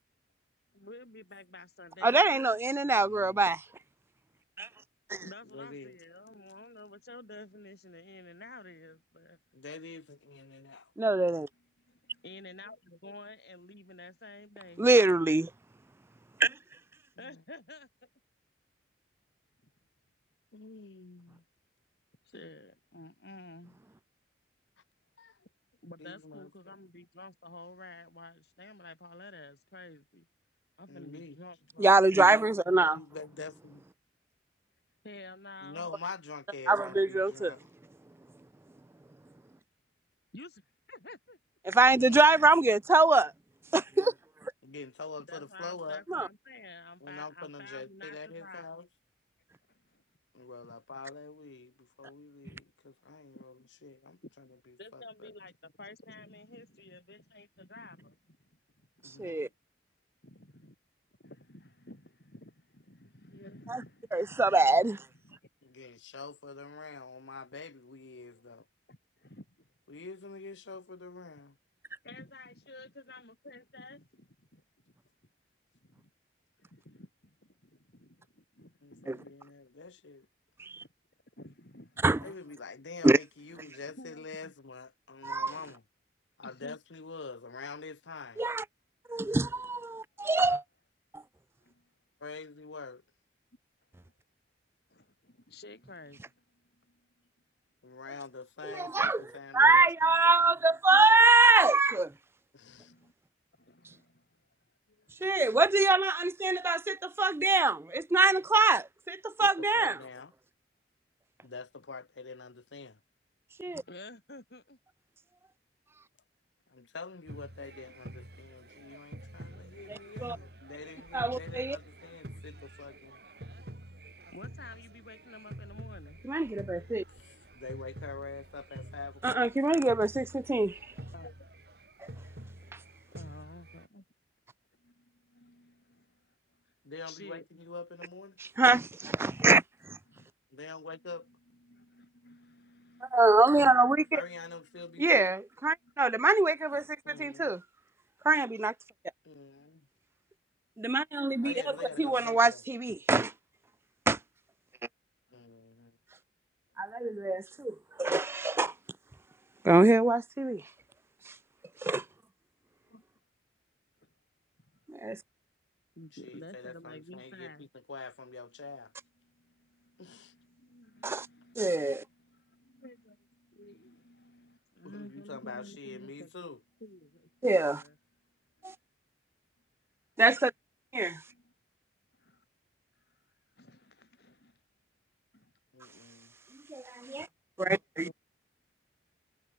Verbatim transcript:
We'll be back by Sunday. Oh, that ain't no in and out, girl. Bye. That's what, what I said. I don't know what your definition of in and out is, but that is an in and out. No, that ain't. In and out is going and leaving that same day. Literally. mm. Shit. Mm-mm. But These that's cool because I'm gonna be drunk the whole ride. Watch, damn, like Pauletta is crazy. I'm gonna mm-hmm. be drunk. Y'all the drivers or no? That definitely. Hell no. No, my drunk ass. I'm a big drunk too. You. If I ain't the driver, I'm getting towed up. Getting towed up to the floor up. That's what I'm saying. I'm when I'm gonna just sit at his house and roll up all that weed before we leave, cause I ain't rolling shit. I'm trying to be. This gonna be up. Like the first time in history a bitch ain't the driver. Shit. That hurts so bad. Getting chauffeured around on my baby. We is though. We is gonna get chauffeured around. As I should, cause I'm a princess. That shit. They would be like, damn, Mickey, you was just here last month on my mama. I definitely was around this time. Crazy work. Shit crazy. Around the same fucking time. Hi, y'all. The fuck? Shit, what do y'all not understand about sit the fuck down? It's nine o'clock. Sit the fuck sit the down. Fuck down. That's the part they didn't understand. Shit. I'm telling you what they didn't understand. You ain't trying to hear it. They didn't, they didn't understand. Sit the fuck down. What time you be waking them up in the morning? Can I get up at six? They wake her ass up at five o'clock. Uh-uh, can I get up at six fifteen? They don't be waking you up in the morning? Huh? They don't wake up? Uh, only on a weekend. Ariana still be yeah. Crying, no, the money wake up at six fifteen mm-hmm. too. Crying be knocked the fuck out. Mm-hmm. The money only be up because he want to watch T V. Mm-hmm. I love his ass too. Go ahead and watch T V. Yes. She say that's something you ain't get peace and quiet from your child. Yeah. Mm-hmm. You talking about she and me too. Yeah. That's the here. Mm-mm. Right.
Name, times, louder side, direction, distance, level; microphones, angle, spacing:
voice 1, 0.7-2.2 5.2-9.4 11.8-14.9 17.2-17.9 19.6-19.7 22.2-23.8 25.8-30.3 30.8-31.9 35.0-35.9 40.3-41.4 45.2-48.7 49.7-50.0 53.3-53.4 54.2-54.3 54.8-58.5 58.8-58.9 59.2-59.4 60.2-60.7 61.2-64.9 65.2-65.4 65.7-65.8 68.9-69.7 72.0-74.9 75.8-76.1 76.7-79.3 80.8-80.9 81.4-82.2 83.7-84.5 86.4-86.8 89.1-89.4 91.6-91.9 94.0-94.1 94.9-97.1 102.7-103.1 103.6-104.4 105.0-105.1 113.8-114.8 123.8-126.2 131.1-131.5 133.1-134.0 134.7-136.6 137.1-137.5 140.1-140.3 140.9-143.4 143.7-145.2 145.8-146.3 147.0-147.2 149.6-149.7 150.8-150.9 152.1-152.2 155.3-155.5 156.7-156.9 157.3-157.4 158.0-158.1 162.9-163.0 164.0-164.1 164.6-164.7 166.0-167.7 169.2-176.5 176.8-178.0 178.6-178.7 181.3-181.5 182.2-182.4 183.6-184.6 185.3-185.5 188.0-188.1, left 2 dB, 60° left, 4.7 m, -51 dB
voice 2, 2.0-3.6 4.6-4.7 5.1-5.2 11.0-11.5 14.8-15.5 16.4-16.5 31.8-33.0 36.7-37.5 41.6-43.3 43.7-44.1 46.1-46.3 59.2-59.5 63.7-63.8 64.1-65.0 79.1-79.2 80.6-80.8 82.0-82.2 83.0-83.2 85.2-85.5 88.4-88.6 89.1-90.6 91.1-91.2 98.6-99.3 99.5-102.1 105.2-110.0 113.6-113.8 119.9-120.4 121.1-121.8 126.3-127.0 129.2-130.8 138.4-140.0 143.0-144.2 145.0-147.6 148.2-148.7 150.8-153.3 154.1-154.2 156.8-158.7 159.6-160.7 161.3-161.4 161.8-162.0 164.9-165.2 171.0-171.3 171.6-172.0 177.4-177.8 178.6-178.7 180.2-180.5 180.9-181.2 186.7-187.3 187.6-188.1, right 3 dB, 15° right, 0.3 m, -25 dB
voice 3, 2.8-3.4 5.5-5.9 9.5-10.9 17.3-17.4 20.5-21.4 25.2-25.3 26.0-26.5 30.9-31.4 32.7-33.8 35.6-37.6 42.0-42.2 44.6-46.0 47.0-48.9 50.3-54.5 54.9-55.3 59.0-59.5 65.6-68.6 69.9-71.5 78.8-80.3 82.2-85.8 86.4-88.5 92.2-93.0 97.8-99.8 102.5-102.9 109.4-110.3 111.4-113.0 116.7-123.2 127.2-129.5 136.8-138.4 140.5-141.3 144.1-145.3 147.0-147.5 149.2-149.8 151.4-152.6 155.3-155.9 166.2-168.9 170.0-170.3 174.8-176.6 185.7-186.3, left 4 dB, 90° left, 1.0 m, -45 dB
sound 1, 117.3-133.9, right 1 dB, 60° right, 4.1 m, -48 dB
head